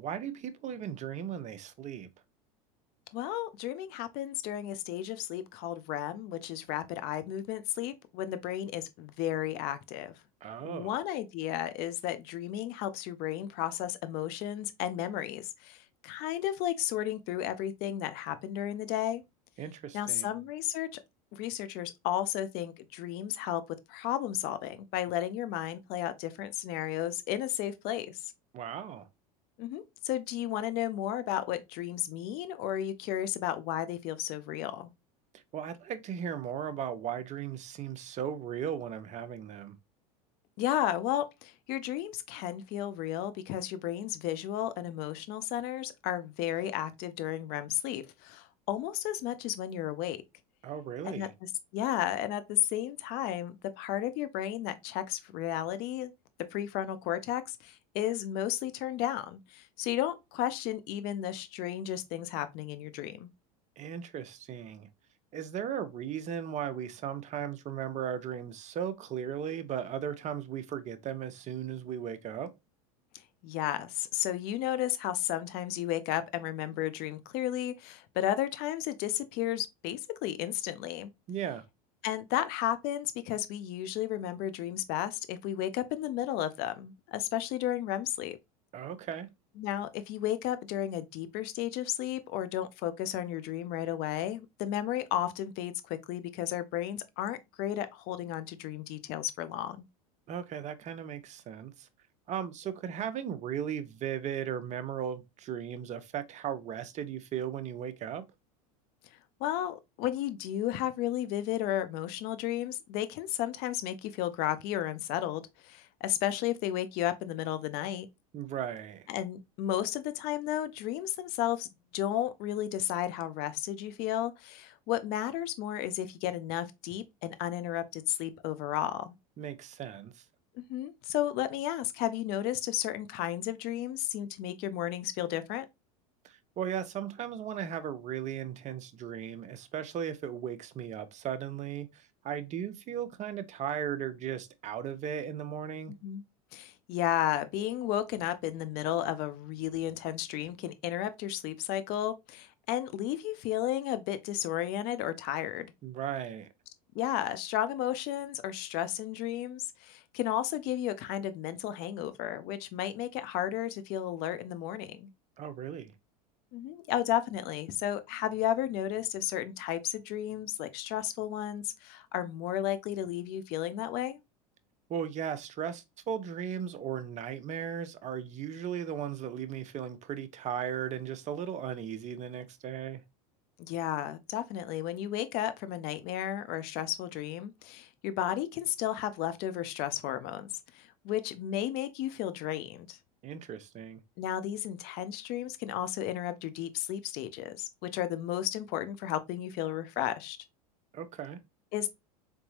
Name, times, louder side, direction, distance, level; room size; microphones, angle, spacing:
voice 1, 0.0-2.1 10.4-10.9 19.6-20.3 28.5-29.1 35.5-39.8 50.6-51.3 63.8-64.9 65.3-72.5 81.3-81.6 88.7-89.3 100.3-101.9 102.3-108.2 118.3-119.1 129.4-130.2 136.2-145.9 155.8-156.5 165.4-165.9 174.9-183.0 193.2-194.0 200.9-201.4, right 9 dB, 40° right, 0.7 m, -37 dB
voice 2, 3.1-10.2 10.6-19.2 19.9-21.0 21.3-23.6 23.9-28.3 29.6-34.9 40.6-50.2 51.0-51.3 51.7-56.1 56.5-63.3 73.4-81.1 82.0-88.4 89.6-99.8 109.4-118.1 119.1-129.1 130.5-135.7 146.0-146.2 146.5-155.7 156.9-165.1 166.5-174.2 183.6-193.0 194.2-200.4 201.7-201.9, left 12 dB, 55° left, 0.6 m, -33 dB
4.1 x 3.6 x 2.4 m
hypercardioid pair, 100°, 19 cm